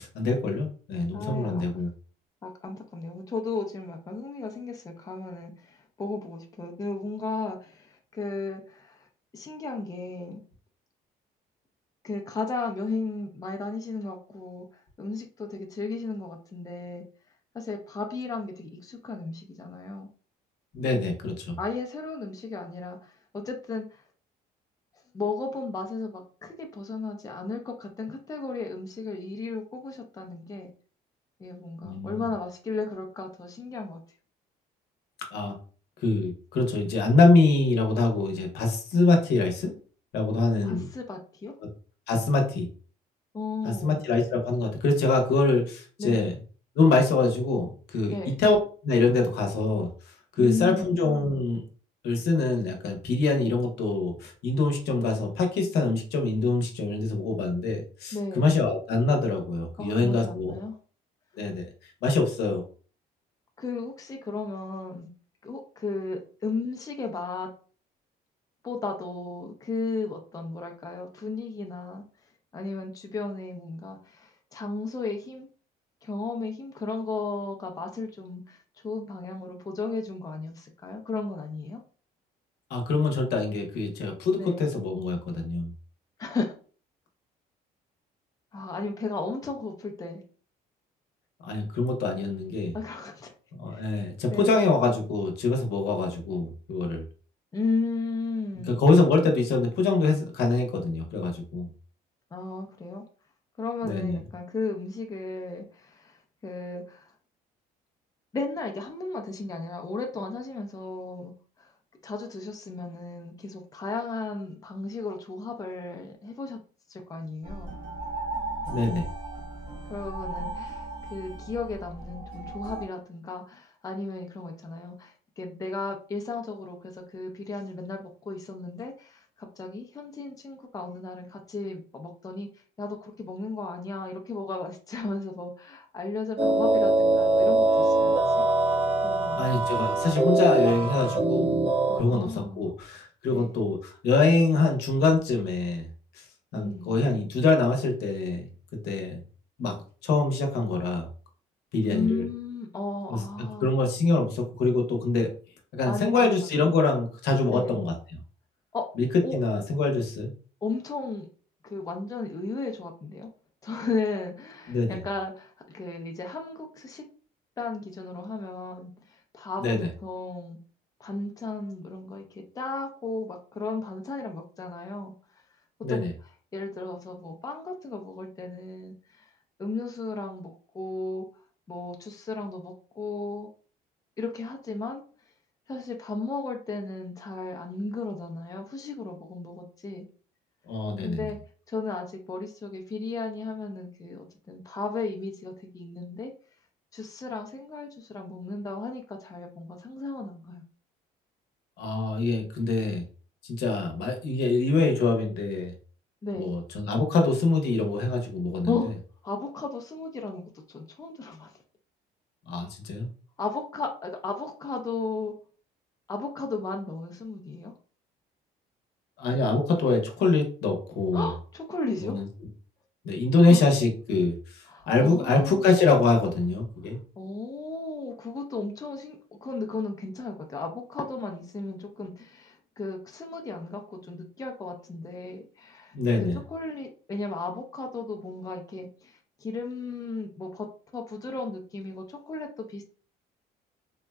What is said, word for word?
안 될걸요? 네 농산물 안 어. 되고. 아 안타깝네요. 저도 지금 약간 흥미가 생겼어요. 가면은 먹어 보고 싶어요. 그 뭔가 그 신기한 게 그 가장 여행 많이 다니시는 것 같고 음식도 되게 즐기시는 것 같은데 사실 밥이란 게 되게 익숙한 음식이잖아요. 네네. 그렇죠. 아예 새로운 음식이 아니라 어쨌든 먹어 본 맛에서 막 크게 벗어나지 않을 것 같은 카테고리의 음식을 일 위로 꼽으셨다는 게 이게 뭔가 '얼마나 음. 맛있길래 그럴까.' 더 신기한 것 같아요. 아 그 그렇죠. 이제 안남미라고도 하고 이제 바스마티 라이스라고도 하는 바스마티요? 어 바스마티. 어. 바스마티 라이스라고 하는 것 같아요. 그래서 제가 그거를 네. 이제 너무 맛있어 가지고 그 네. 이태원이나 이런 데도 가서 그 쌀 음. 품종을 쓰는 약간 비리아니 이런 것도 인도 음식점 가서 파키스탄 음식점, 인도 음식점 이런 데서 먹어 봤는데 그 네. 맛이 아 안 나더라고요. 그 아 여행 맛이 가서 안 나요? 네네. 맛이 없어요. 그 혹시 그러면 그 혹 그 음식의 맛보다도 그 어떤 뭐랄까요? 분위기나 아니면 주변의 뭔가 장소의 힘, 경험의 힘 그런 거가 맛을 좀 좋은 방향으로 보정해 준 거 아니었을까요? 그런 건 아니에요? 아 그런 건 절대 아닌 게 그게 제가 네. 푸드코트에서 먹은 거였거든요. 아 아니면 배가 엄청 고플 때. 아니 그런 것도 아니었는 게 아 그런 것도 어 예 제가 네. 포장해 와 가지고 집에서 먹어 가지고 그거를. 그러니까 음. 거기서 먹을 때도 있었는데 포장도 했 가능했거든요. 그래 가지고. 아 그래요? 그러면은 네네. 약간 그 음식을 그 맨날 이렇게 한 번만 드신 게 아니라 오랫동안 사시면서 그 자주 드셨으면은 계속 다양한 방식으로 조합을 해 보셨을 거 아니에요. 네네. 그러면은 그 기억에 남는 좀 조합이라든가 아니면 그런 거 있잖아요. 이게 내가 일상적으로 그래서 그 비리아니를 맨날 먹고 있었는데 갑자기 현지인 친구가 어느 날은 같이 어 먹더니 "야 너 그렇게 먹는 거 아니야. 이렇게 먹어야 맛있지." 하면서 뭐 알려준 방법이라든가 뭐 이런 것도 있어요 혹시? 아니 궁금한데. 제가 사실 혼자 여행해 가지고 그런 건 아. 없었고 그리고 네. 또 여행한 중간쯤에 한 음. 거의 한 이 두 달 남았을 때 그때 막 처음 시작한 거라 비리아니를. 음. 어 그래서 딱 아. 그런 건 신경을 못 썼고 그리고 또 근데 약간 많이 생과일 주스 이런 빠져서. 거랑 자주 네. 먹었던 것 같아요. 어. 오. 밀크티나 생과일 주스. 엄청 그 완전 의외의 조합인데요. 저는 네네. 약간 하 그 이제 한국 스 식단 기준으로 하면 밥을 네네. 보통 반찬 뭐 이런 거 이렇게 짜고 막 그런 반찬이랑 먹잖아요. 보통 네네. 예를 들어서 뭐 빵 같은 거 먹을 때는 음료수랑 먹고 뭐 주스랑도 먹고 이렇게 하지만 사실 밥 먹을 때는 잘 안 그러잖아요. 후식으로 먹으면 먹었지. 어 근데 네네네. 저는 아직 머릿속에 비리아니 하면은 그 어쨌든 밥의 이미지가 되게 있는데 주스랑 생과일 주스랑 먹는다고 하니까 잘 뭔가 상상은 안 가요. 아 이게 근데 진짜 말 이게 의외의 조합인데 네. 뭐 전 아보카도 스무디 이런 거 해 가지고 어 먹었는데 아보카도 스무디라는 것도 전 처음 들어봤는데. 아 진짜요? 아보카 아 그러니까 아보카도 아보카도만 넣은 스무디예요? 아니요. 아보카도에 초콜릿 넣고 초콜릿이요? 먹는 네 인도네시아식 그 알북 아. 알푸카시라고 하거든요 그게. 어 그것도 엄청 신 어 근데 그거는 괜찮을 것 같아요. 아보카도만 있으면 쪼끔 그 스무디 안 같고 좀 느끼할 것 같은데 그 네네. 초콜릿 왜냐면 아보카도도 뭔가 이렇게 기름 뭐 버터 부드러운 느낌이고 초콜릿도 비슷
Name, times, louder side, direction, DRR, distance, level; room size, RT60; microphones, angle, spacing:
voice 1, 0.0-1.9 20.7-21.5 31.8-32.2 35.3-35.6 36.0-39.7 40.1-40.9 42.1-42.7 43.6-46.4 46.8-48.6 48.8-49.9 50.4-51.6 52.0-60.6 61.4-61.7 62.0-62.6 82.7-85.7 91.4-92.8 93.6-97.0 98.7-101.7 103.8-104.2 118.7-119.1 139.4-141.6 141.9-145.9 146.5-148.5 148.8-149.2 149.6-149.8 150.0-151.1 151.7-152.2 153.6-155.3 155.7-157.9 159.0-159.1 159.3-160.3 164.7-165.0 169.6-169.9 175.8-176.1 190.7-191.3 201.8-203.0 203.6-205.7 206.3-208.7 212.5-213.1 219.2-221.3 222.0-222.2 223.0-227.0 235.9-236.4, left 3 dB, 75° left, 4 dB, 0.8 m, -24 dB
voice 2, 1.1-1.8 2.4-9.1 9.3-10.4 12.0-17.0 17.5-20.1 21.6-24.0 25.1-30.7 31.4-34.0 40.6-41.5 43.3-44.0 46.0-46.3 48.1-48.3 50.4-50.9 58.1-58.4 59.8-60.8 63.6-65.1 65.4-67.5 68.6-72.0 72.5-75.5 76.0-81.8 84.4-84.7 86.2-86.5 88.5-90.2 92.7-93.3 93.7-93.9 94.3-94.6 97.5-98.8 102.3-103.0 103.6-107.1 108.3-111.3 111.6-111.7 112.0-116.6 116.9-117.7 119.9-132.5 132.8-138.4 139.0-139.5 141.9-142.6 143.3-143.5 146.5-147.2 151.8-153.7 155.9-156.7 157.5-157.8 158.7-158.9 159.2-159.4 160.6-161.3 161.6-163.3 163.6-167.0 167.6-170.6 171.0-175.1 175.9-176.0 176.5-179.3 179.6-181.3 181.7-183.5 184.2-185.0 185.7-190.1 191.0-191.4 191.7-196.3 196.9-200.6 206.2-206.5 208.7-208.9 209.2-211.5 213.4-215.3 216.1-217.7 221.1-222.2 223.4-223.6 224.7-225.7 227.2-240.7 240.9-242.8, left 3 dB, 20° left, 3 dB, 0.5 m, -35 dB
sound 1, 117.4-122.8, right 2 dB, 55° right, 1.1 m, -36 dB
sound 2, 136.4-142.0, right 2 dB, 35° right, 0.8 m, -23 dB
3.6 x 2.1 x 2.2 m, 0.40 s
cardioid pair, 110°, 17 cm